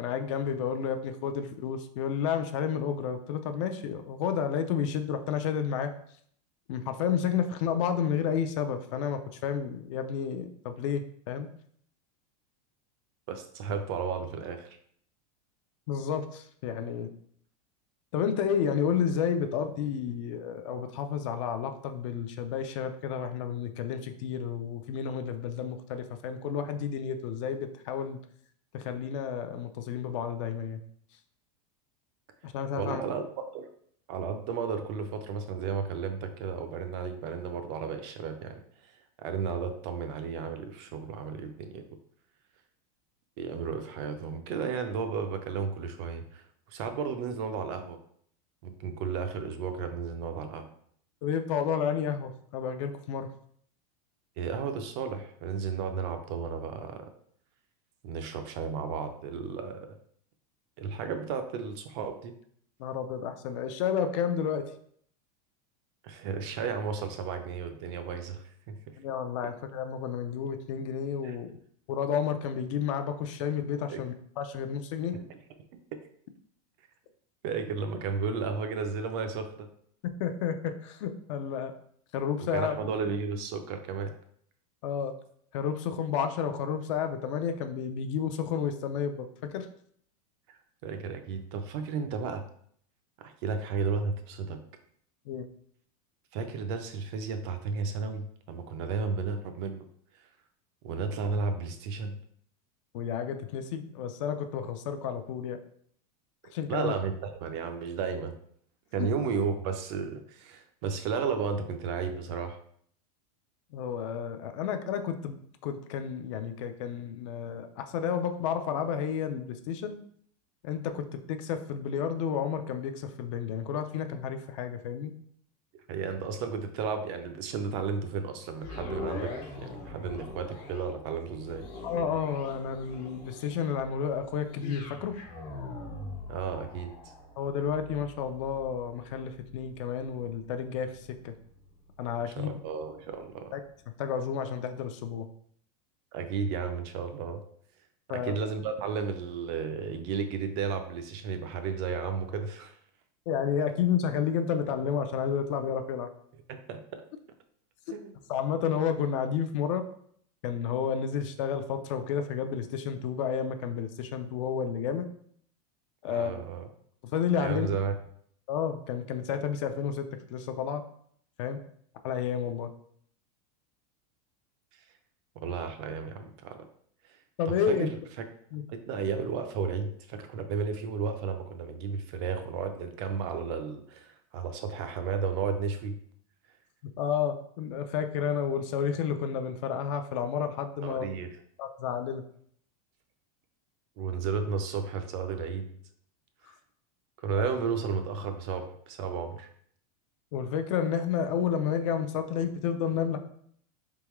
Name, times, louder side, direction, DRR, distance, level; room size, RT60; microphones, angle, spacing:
voice 1, 0.0-5.9 6.7-11.5 15.9-17.1 18.1-28.2 28.7-30.8 32.4-33.0 51.2-53.3 62.8-64.7 69.0-71.5 71.9-75.2 80.2-81.7 82.1-82.7 84.8-85.1 85.5-89.3 89.5-89.7 95.3-95.5 102.9-105.6 106.5-106.9 109.0-109.1 113.7-120.0 120.6-125.1 131.8-135.2 137.4-141.3 142.0-142.5 143.5-143.6 144.0-145.3 148.1-148.4 153.3-156.1 158.3-159.8 160.4-165.1 166.0-166.3 167.1-167.7 168.5-170.8 171.4-171.6 172.0-172.7 177.4-177.9 178.5-178.6 187.0-191.1 191.6-192.2 200.3-203.2, left 8 dB, 50° left, 7 dB, 0.4 m, -31 dB
voice 2, 13.3-14.7 32.8-33.7 34.1-38.9 39.2-41.8 43.4-48.0 48.6-50.7 54.4-57.1 58.0-59.9 60.8-62.3 66.0-68.9 69.4-69.5 71.2-71.4 73.9-74.0 75.1-75.3 77.4-79.7 82.4-84.1 90.5-92.4 93.2-94.6 96.3-99.8 100.8-102.2 106.7-108.4 108.9-112.6 125.9-129.3 129.6-131.7 136.3-136.9 142.3-143.5 146.1-147.4 148.1-152.7 156.5-157.0 157.9-158.1 166.1-166.7 167.4-167.9 175.4-176.7 177.5-178.0 178.7-186.0 190.8-191.3 194.0-195.7 197.2-199.5, right 5 dB, 40° right, 7 dB, 0.4 m, -33 dB
sound 1, 128.5-142.8 143.3-143.4, left 2 dB, 65° left, 1.1 m, -43 dB
3.8 x 3.5 x 3.0 m, 0.63 s
supercardioid pair, 170°, 21 cm